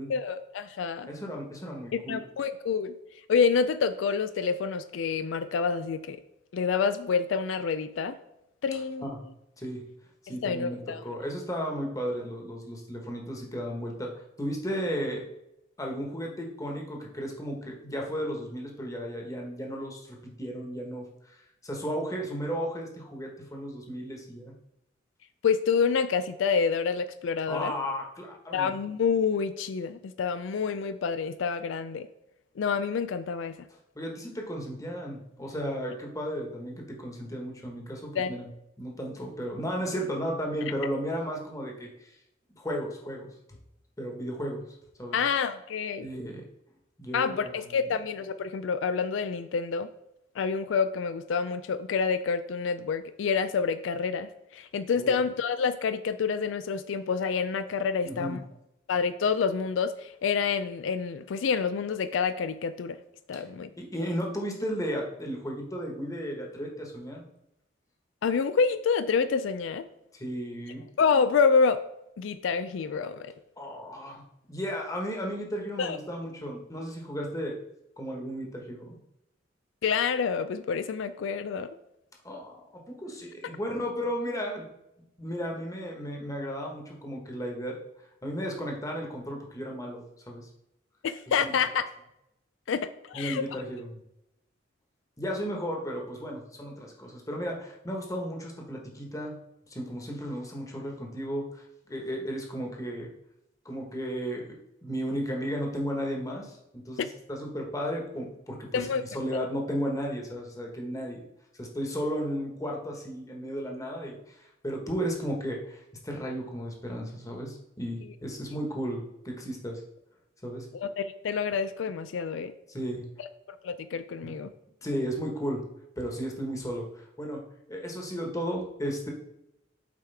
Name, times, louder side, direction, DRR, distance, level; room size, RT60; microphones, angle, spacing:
voice 1, 0.1-1.1 1.9-2.9 3.3-6.2 6.5-8.2 8.6-9.0 10.3-11.0 25.4-27.7 28.5-32.1 32.6-33.6 38.2-38.3 45.1-46.1 47.1-49.9 50.4-58.4 58.9-63.0 63.3-63.7 68.2-69.8 71.0-71.8 72.2-73.3 75.8-76.0 79.8-81.7 91.0-91.9 92.7-93.4 108.7-109.0 120.7-122.5 123.6-124.5, left 5 dB, 80° left, 12 dB, 0.4 m, -28 dB
voice 2, 1.0-2.2 9.0-9.2 9.6-9.8 10.2-15.2 15.8-24.5 27.5-28.8 33.9-38.5 38.8-42.2 42.6-43.3 44.0-44.6 45.0-45.2 46.0-46.4 47.0-47.8 54.9-55.1 58.0-58.4 63.3-63.5 63.8-67.2 70.1-70.8 73.6-74.2 74.5-77.6 78.0-79.0 82.2-84.7 85.0-87.8 88.2-90.5 91.3-91.5 93.1-94.0 95.2-99.4 99.7-103.1 103.6-104.4 104.8-111.2 111.6-119.8 120.4-120.7 122.7-123.0 124.2-124.3 124.8-125.6 126.0-127.4 127.7-129.1, equal, 15° left, 0 dB, 1.3 m, -34 dB
7.5 x 4.9 x 3.4 m, 0.86 s
head